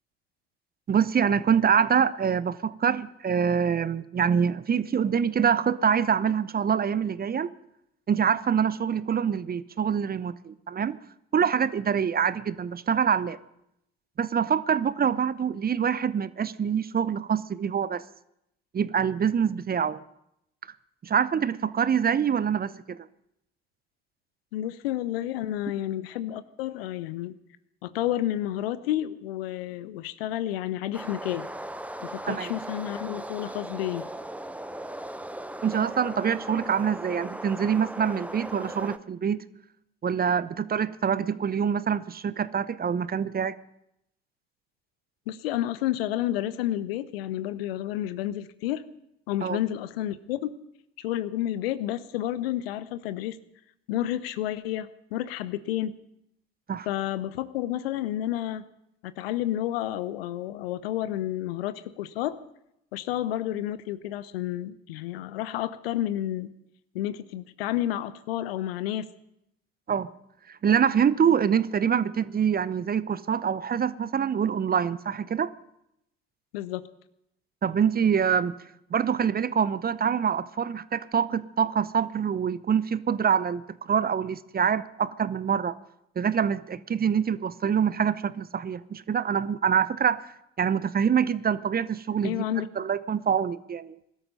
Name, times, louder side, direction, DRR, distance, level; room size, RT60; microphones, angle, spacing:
voice 1, 0.9-7.5 8.1-11.0 11.3-13.4 14.2-18.0 18.7-20.0 21.0-23.0 32.3-32.5 35.6-39.4 40.0-43.6 49.4-49.6 56.7-56.9 69.9-70.1 70.5-75.5 77.6-78.5 78.9-85.7 86.2-90.2 90.6-92.5 92.8-94.0, right 7 dB, 30° right, 18 dB, 0.8 m, -25 dB
voice 2, 24.5-27.4 27.8-31.5 32.0-34.1 45.3-48.8 49.3-50.5 51.0-53.4 53.9-55.9 56.9-58.6 59.0-62.4 62.9-66.5 66.9-69.1 76.5-76.9 92.2-92.7, left 13 dB, 75° left, 15 dB, 0.8 m, -30 dB
sound 1, 30.9-39.0, right 1 dB, 5° right, 0.9 m, -38 dB
20.0 x 13.0 x 5.4 m, 0.80 s
figure-of-eight pair, 50°, 30 cm